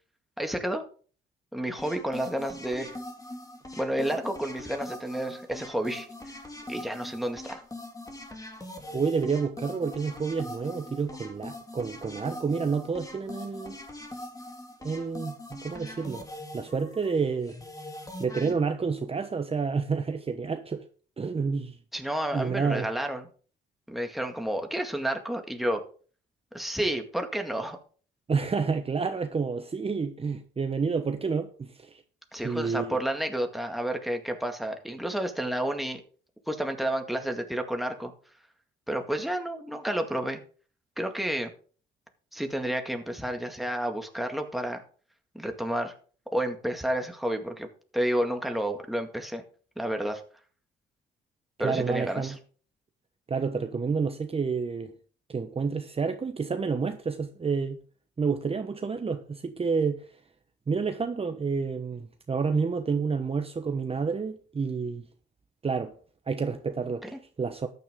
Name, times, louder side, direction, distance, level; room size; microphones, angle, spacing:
voice 1, 0.4-0.8 1.5-2.9 3.8-6.3 6.7-7.6 21.9-23.3 23.9-25.8 26.5-27.8 32.3-36.0 36.5-38.1 38.9-40.4 41.0-41.5 42.3-44.8 45.3-45.9 46.3-47.7 47.9-49.4 49.8-50.2 51.6-52.4 67.0-67.1, right 1 dB, ahead, 2.0 m, -30 dB
sound 1, 1.8-18.5, left 1 dB, 15° left, 3.0 m, -42 dB
voice 2, 8.9-13.8 14.8-16.2 16.5-17.6 18.2-20.8 21.2-21.8 22.3-22.9 28.3-32.0 32.4-33.0 51.6-52.3 53.3-54.9 55.3-57.8 58.2-60.1 60.7-65.1 65.6-66.0 66.3-67.7, right 5 dB, 30° right, 1.0 m, -29 dB
13.5 x 9.6 x 3.7 m
cardioid pair, 90°, 20 cm